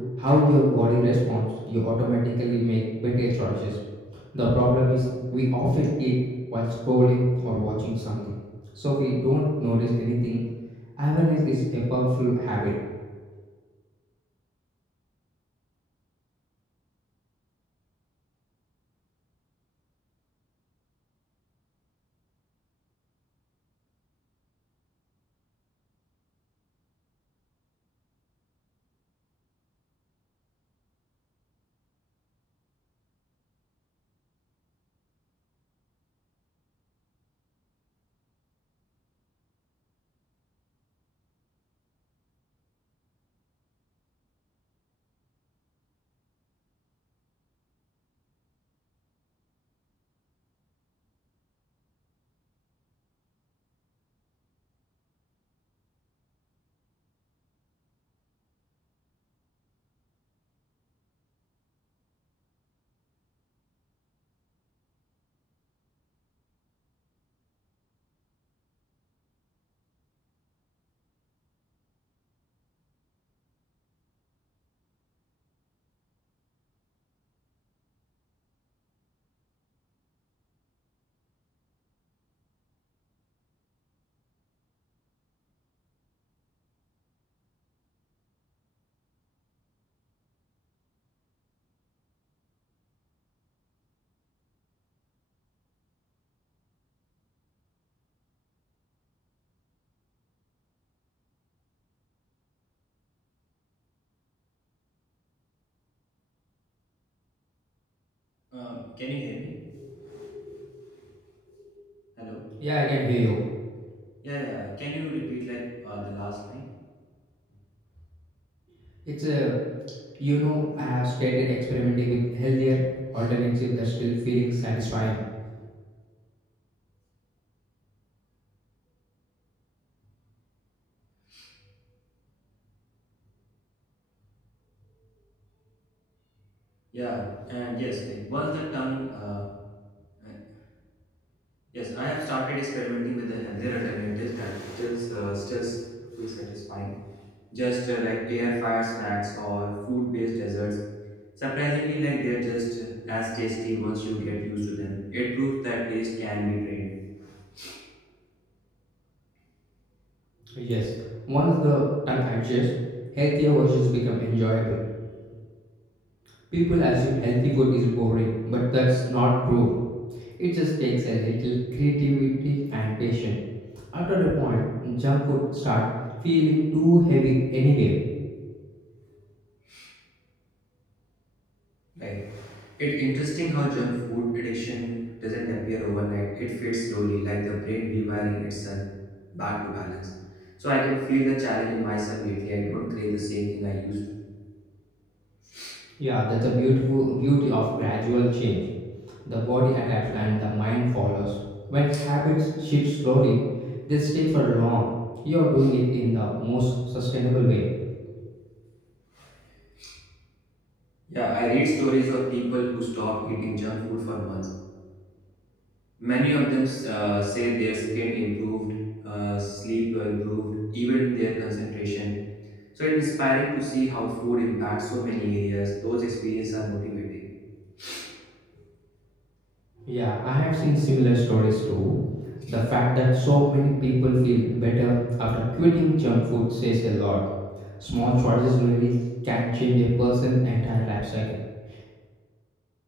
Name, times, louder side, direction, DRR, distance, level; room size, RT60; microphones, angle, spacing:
voice 1, 0.2-3.8 4.3-6.1 6.5-8.3 8.8-10.4 11.0-12.7 112.6-113.4 119.1-119.5 120.2-122.8 123.1-125.2 160.5-160.9 161.3-162.7 163.1-164.8 166.5-169.7 170.1-173.3 173.9-175.8 176.2-177.9 196.0-198.6 199.3-201.4 201.7-203.4 203.9-204.8 205.2-207.6 229.9-232.0 232.5-234.9 235.2-237.2 237.8-238.9 239.2-241.4, equal, 30° right, -6 dB, 0.6 m, -23 dB
voice 2, 108.5-110.7 112.2-112.4 114.2-116.6 123.2-123.3 131.3-131.5 136.9-139.5 140.2-140.3 141.7-145.8 146.2-146.9 147.5-150.8 151.4-156.9 157.6-157.8 179.7-179.9 181.9-188.8 189.3-190.1 190.6-194.1 195.5-195.8 201.9-202.0 209.2-209.3 209.8-209.9 211.1-214.5 216.0-218.7 219.0-222.1 222.7-227.3 227.8-228.1, right 1 dB, 55° left, -7 dB, 0.9 m, -28 dB
2.8 x 2.5 x 2.5 m, 1.5 s
head